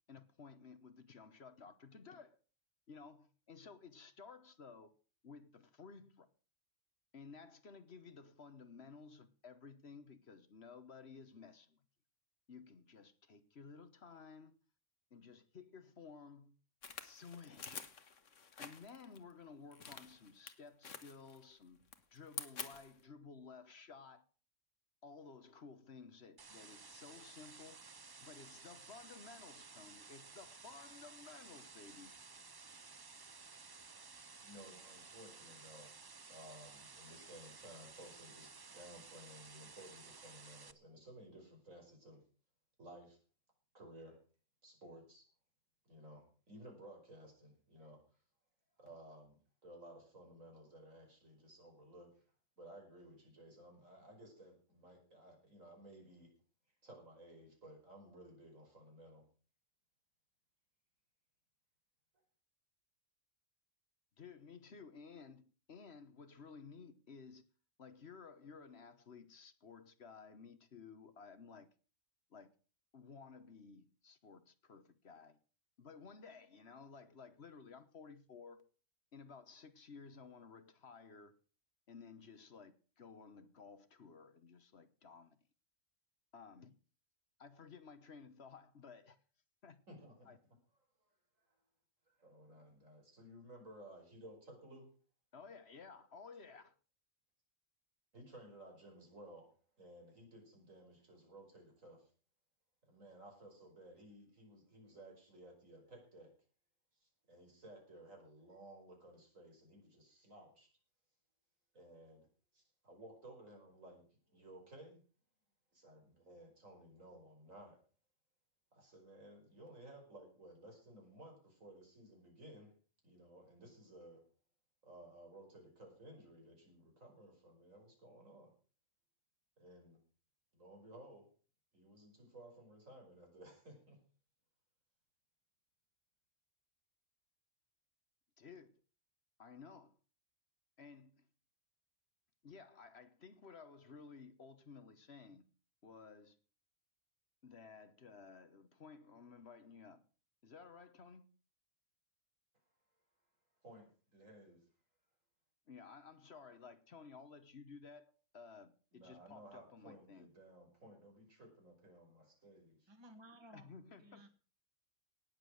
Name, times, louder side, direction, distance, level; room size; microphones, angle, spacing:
voice 1, 0.1-2.4 2.9-4.9 5.2-6.3 7.1-11.8 12.5-14.5 15.1-16.6 17.0-17.9 18.6-21.8 22.1-24.3 25.0-27.8 28.2-32.1 64.2-67.5 67.8-71.7 72.3-72.6 72.9-75.4 75.8-78.6 79.1-81.4 81.9-85.4 86.3-86.7 87.4-89.2 89.6-89.8 90.3-90.4 95.3-96.8 138.4-138.8 139.4-140.0 140.8-141.3 142.4-145.5 145.8-146.4 147.4-150.0 150.4-151.3 155.7-160.3 163.5-164.3, left 5 dB, 55° left, 1.3 m, -55 dB
sound 1, 16.8-19.2 19.7-20.5 20.8-21.5 21.8-23.0, left 6 dB, 70° left, 1.7 m, -48 dB
sound 2, 26.4-40.7, right 4 dB, 35° right, 0.3 m, -56 dB
voice 2, 34.4-36.0 36.3-42.2 42.8-43.2 43.7-44.2 44.6-45.3 45.9-48.0 48.8-52.3 52.6-56.3 56.8-59.3 89.9-90.3 91.4-91.6 92.1-94.9 98.1-99.5 99.8-102.1 102.9-106.3 107.0-110.7 111.7-112.3 112.5-115.0 115.7-117.8 118.7-122.7 123.0-124.2 124.8-128.5 129.6-130.0 130.5-131.3 131.7-134.0 153.6-154.6 158.9-162.9, right 1 dB, 85° right, 6.0 m, -57 dB
voice 3, 162.9-163.7 164.0-164.3, right 1 dB, 20° right, 1.8 m, -58 dB
18.5 x 7.6 x 6.4 m
omnidirectional pair, 1.3 m